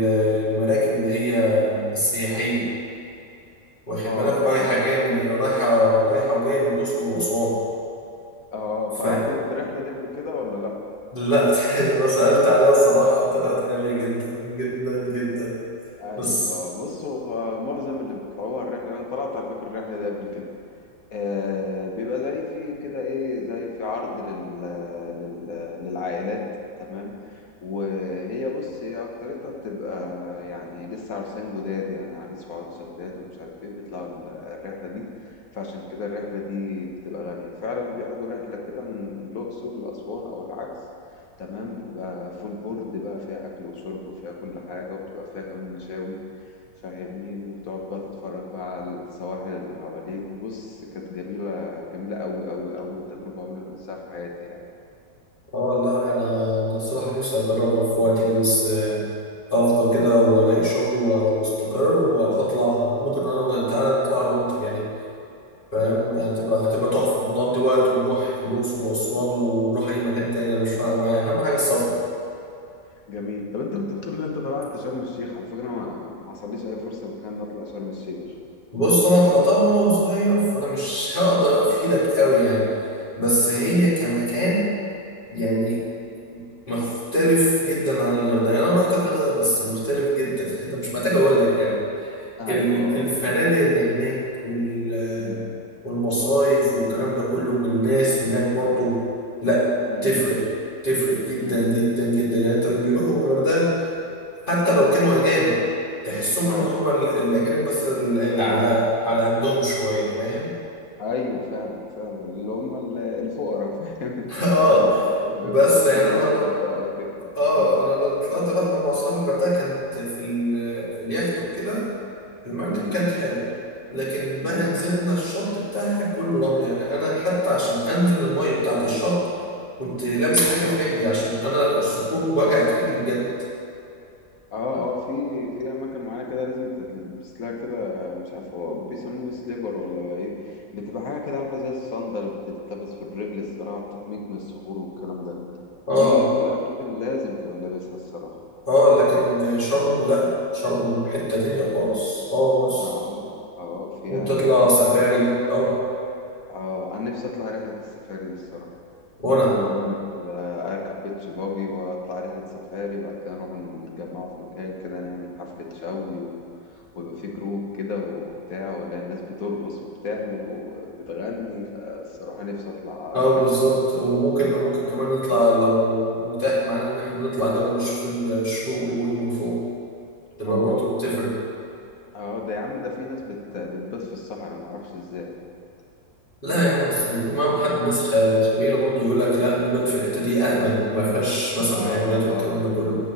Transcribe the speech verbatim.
المراكب اللي هي السياحية، واخد بالك، اه رايحة جاية من رايحة رايحة وجاية من الأقصر وأسوان. اه ف فعدت الرحلة دي قبل كده ولا لأ؟ لا أنا سألت عليها الصراحة طلعت غالية جدا جدا جدا. بس ايوه، بص هو معظم اللي بيطلعوها الرحله، انا طلعت على فكره الرحله دي قبل كده. آه بيبقى زي في كده ايه، زي في عرض لل... لل... للعائلات. تمام. وهي بص هي اكترتها بتبقى يعني لسه عرسان جداد، يعني عريس وعروسه جداد ومش عارف ايه بيطلعوا الرحله دي. فعشان كده الرحله دي بتبقى غاليه فعلا. بياخدوا رحله كده من الاقصر لاسوان او العكس. تمام. بتبقى فول بورد بقى، فيها اكل وشرب وفيها كل حاجه، وبتبقى فيها كمان مشاوي. فاهمني؟ وتقعد بقى تتفرج بقى على السواحل اللي حواليك. بص كانت جميله، جميله قوي قوي قوي. تجربه عمري ما انساها في حياتي يعني. اه لا أنا أنا الصراحة نفسي أجربها في وقت كده، بس آه، أفضل كده وألاقي شغل مستقر وأطلع. ممكن أنا وأنت تعالى نطلع أنا وأنت يعني، فاهم يعني، تبقى هتبقى تحفة، نقضي وقت ونروح الأقصر وأسوان ونروح أي مكان تاني، أنا مش فارقة معايا، أهم حاجة السفر. جميل. طب انت كنت بتقول لي انت طلعت شرم الشيخ. على فكره ما ما حصليش اي فرصه ان انا اطلع شرم الشيخ. بص أنا طلعتها من وأنا صغير، فأنا مش هقدر أفيدك أوي يعني، بس هي كمكان يعني مختلف جدا عن الغردقة. يعني أنا رحت الغردقة بس مختلف جدا، أنت مش محتاج أقول لك يعني. ال- ايوه. الفنادق اللي هناك وال- والمصايف والكلام ده كله والناس هناك برضه، لا امم. تفرق تفرق جدا جدا جدا. يعني انت اللي بيروحوا الغردقه حتى لو كانوا اجانب تحسهم ان اه. هم ال- الاجانب، بس اللي على على قدهم شويه، فاهم. ايوه فعلا فعلا، اللي هم ال- الفقراء. فاهم انت اه اللي بس بيروحوا يعني انا يصيفوا بقى وكده. اه انا طلعت رحله مع اصحابي الغردقه، كانت في ال- في اليخت وكده، المركب امم. كانت حلوه. لكن بقى نزلنا الشط بتاعها كان كله رمل، يعني انا حتى عشان انزل الميه بتاعت الشط كنت لابس حاجه في رجلي عشان انا الصخور وجعت ايدي بجد. اه اه، في في اماكن معينه كده لازم تلبس لها كده، مش عارف هو بيسموه سليبر ولا ايه. بتبقى حاجه كده عامله زي الصندل بتتلبس في الرجل الصراحه، بتحميك من الصخور والكلام ده. دي اه في اماكن لازم تبقى لابسها الصراحه. اه لكن شرم لا، شرم حته تانية خالص خالص. اه اه، فيها وتطلع فيها سفاري اه. اه. انا نفسي اطلع رحله السفاري دي الصراحه. وانا آه، اركب بيتش باجي واطلع رحله سفاري، وبعد كده نروح نتجمعوا في مكان كده نعمل حفله شوي و... ويبقى في جروب كده وبتاع، ولا الناس بترقص وبتعمل وبتغني. فالصراحه نفسي اطلع اه رحله زي بالظبط. كده. وممكن ممكن كمان نطلع لو متاح معانا ان احنا نطلع جبل نشوف الشروق والغروب من فوق، تبقى برضه بتفرق. اه ده يا عم، ده في ناس بت... بتبات في الصحراء ما اعرفش ازاي. لا يا عم، بس بيكون معاهم حد ناس خ- خبيرة برضه يقول لك لا نبات في الحتة دي أأمن، ما فيهاش مثلا اه حيوانات والكلام ده اه. كله.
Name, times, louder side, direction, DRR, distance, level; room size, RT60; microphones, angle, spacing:
voice 1, 0.0-2.7 3.9-7.6 9.0-9.2 11.1-15.6 16.2-16.4 55.5-59.0 59.5-64.9 65.7-72.0 78.7-82.7 83.2-84.7 85.3-85.8 86.3-91.8 92.5-95.4 95.8-99.0 99.4-99.7 100.0-100.5 100.8-103.8 104.5-105.6 106.0-110.5 114.3-114.9 115.4-116.4 117.4-121.9 122.4-123.5 123.9-129.3 129.8-133.3 145.9-146.3 148.7-152.9 154.1-155.8 159.2-159.5 173.1-179.6 180.4-181.3 186.4-193.0, equal, 30° left, -7 dB, 2.4 m, -21 dB
voice 2, 4.0-4.7 6.1-6.2 8.5-10.8 16.0-20.5 21.1-26.4 26.8-35.1 35.5-40.7 41.4-46.2 46.8-54.6 66.4-66.5 66.8-67.1 73.1-78.3 83.6-83.8 92.4-93.1 95.2-95.4 99.9-100.1 101.4-101.6 106.4-106.7 111.0-117.1 117.5-117.7 122.7-123.0 124.4-124.7 130.6-130.8 134.5-145.4 146.0-148.3 152.8-154.8 156.5-158.7 159.5-166.4 166.9-173.8 180.4-180.9 182.1-185.3 187.0-187.2 191.7-192.5, left 4 dB, 55° left, 0 dB, 1.5 m, -32 dB
7.7 x 6.0 x 7.5 m, 2.6 s
omnidirectional pair, 1.9 m